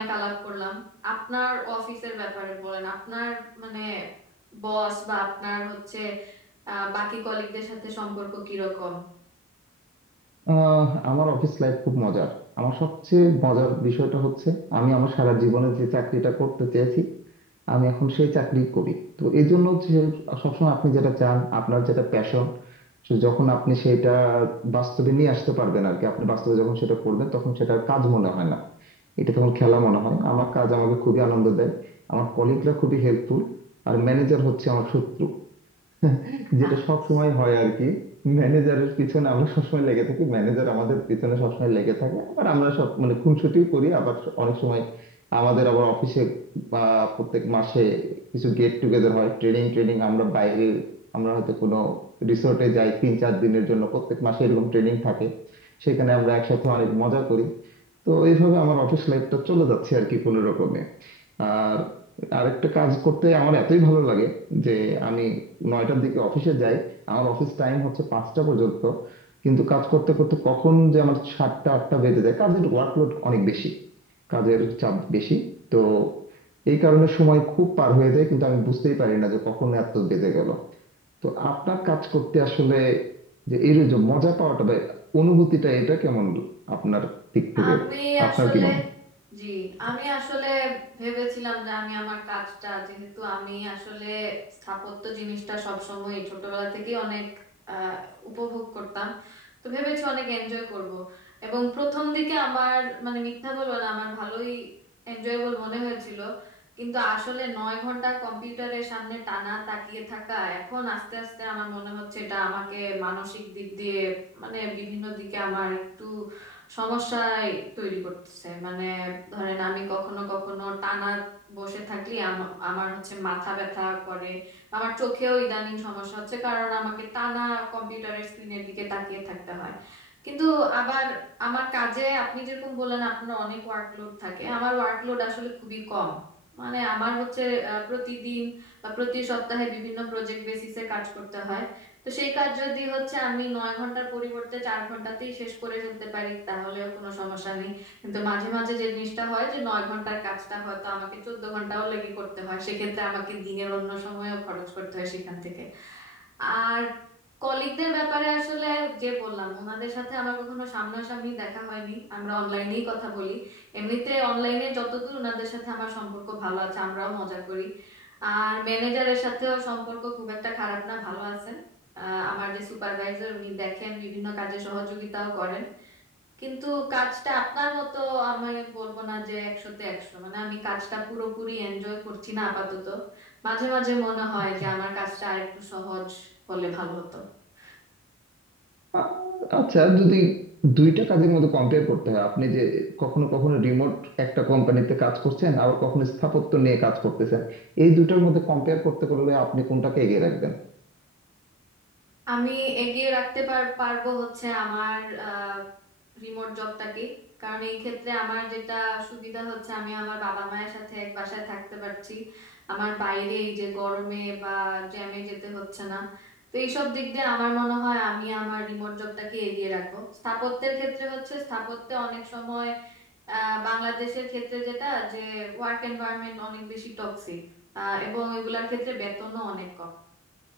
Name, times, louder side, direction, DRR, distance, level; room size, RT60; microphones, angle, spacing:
voice 1, 0.0-4.1 4.5-6.4 6.7-9.0 36.6-36.8 87.5-88.8 89.3-94.3 94.6-97.3 97.7-104.7 105.1-121.2 121.5-136.2 136.5-156.9 157.4-171.6 172.0-176.0 176.4-187.2 187.6-187.8 202.3-205.6 206.2-207.1 207.4-223.0 223.3-227.4 227.7-229.9, right 1 dB, 20° right, -2 dB, 4.6 m, -30 dB
voice 2, 10.5-17.1 17.7-22.5 23.1-28.9 29.2-31.7 32.1-33.5 33.9-35.3 36.0-38.0 38.2-44.9 45.3-48.0 48.3-50.8 51.1-55.3 55.8-57.5 58.1-61.8 62.3-66.8 67.1-69.2 69.4-73.7 74.3-75.4 75.7-76.1 76.7-80.6 81.2-83.0 83.5-84.8 85.1-87.1 87.3-87.8 88.2-88.8 188.9-190.3 190.6-193.9 194.2-200.5, right 2 dB, 50° right, 4 dB, 0.9 m, -21 dB
17.5 x 9.3 x 2.9 m, 0.64 s
head